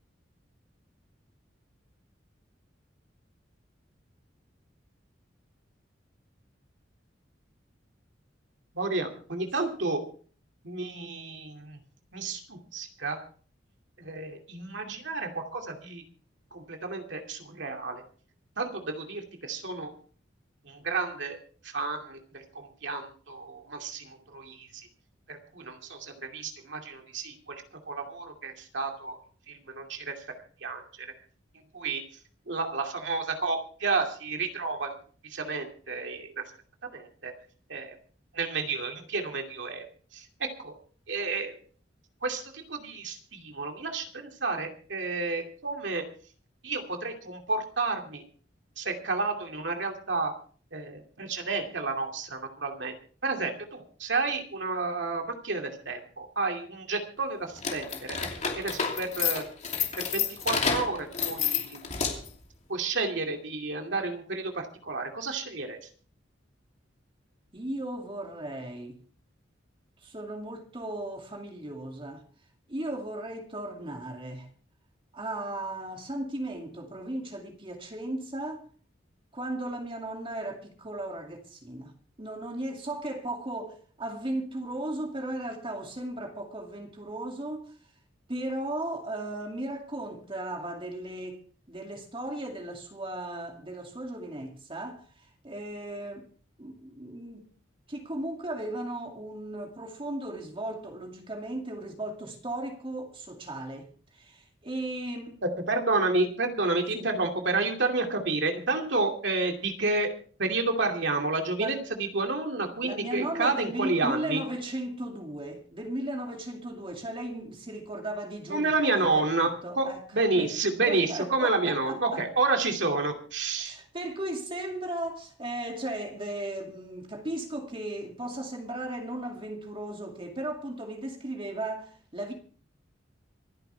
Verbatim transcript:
Maria, ogni tanto mi, mi stuzzica eh, immaginare qualcosa di completamente surreale. Tanto devo dirti che sono un grande fan del compianto Massimo Troisi, per cui non so se avrei visto, immagino di sì, quel capolavoro che è stato il film Non ci resta che piangere, in cui la, la famosa coppia si ritrova improvvisamente e inaspettatamente eh, nel Medioevo, in pieno Medioevo. Ecco, eh, questo tipo di stimolo mi lascia pensare eh, come io potrei comportarmi se calato in una realtà eh, precedente alla nostra, naturalmente. Per esempio, tu, se hai una macchina del tempo, hai un gettone da spendere, che adesso per, per ventiquattro ore puoi, puoi scegliere di andare in un periodo particolare, cosa sceglieresti? Io vorrei, sono molto famigliosa, io vorrei tornare a Santimento, provincia di Piacenza, quando la mia nonna era piccola o ragazzina. Non ho nie- so che è poco avventuroso, però in realtà o sembra poco avventuroso, però eh, mi raccontava delle, delle storie della sua, della sua giovinezza eh, che comunque avevano un profondo risvolto, logicamente un risvolto storico-sociale. E Eh, Perdonami, perdonami, ti sì, interrompo per aiutarmi a capire. Intanto, eh, di che periodo parliamo? La la, giovinezza di tua nonna, la quindi mia che nonna è cade in del quali anni? millenovecentodue, del millenovecentodue, cioè lei si ricordava di Come la mia giovedì, nonna. capito? Co- Ecco. benissimo, benissimo, come la mia nonna. Ok, ora ci sono. Per cui sembra, eh, cioè, eh, mh, capisco che possa sembrare non avventuroso che, però appunto mi descriveva la vita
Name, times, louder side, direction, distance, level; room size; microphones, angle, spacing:
voice 1, 8.7-10.0 10.6-11.8 12.1-13.2 14.0-16.0 16.5-18.0 18.6-19.9 20.7-21.4 21.6-24.7 25.3-29.2 29.5-30.2 30.6-31.1 31.7-32.0 32.5-35.0 35.2-36.4 36.8-37.3 37.7-37.9 38.3-39.8 40.1-40.7 41.1-41.5 42.2-46.0 46.6-48.2 48.8-50.3 50.7-53.0 53.2-58.2 58.5-59.4 60.0-61.9 62.7-65.8 105.7-110.1 110.4-114.4 118.5-123.8, right 3 dB, 70° right, 2.5 m, -30 dB
sound 1, 57.6-62.4, left 6 dB, 40° left, 2.9 m, -30 dB
voice 2, 67.5-69.0 70.0-72.2 72.7-74.5 75.1-78.7 79.3-87.7 88.3-96.3 96.6-97.5 97.9-105.4 106.9-107.1 111.6-111.8 112.8-120.0 120.3-120.5 120.9-122.3 123.6-132.3, right 1 dB, 30° right, 2.4 m, -36 dB
26.5 x 10.5 x 3.4 m
head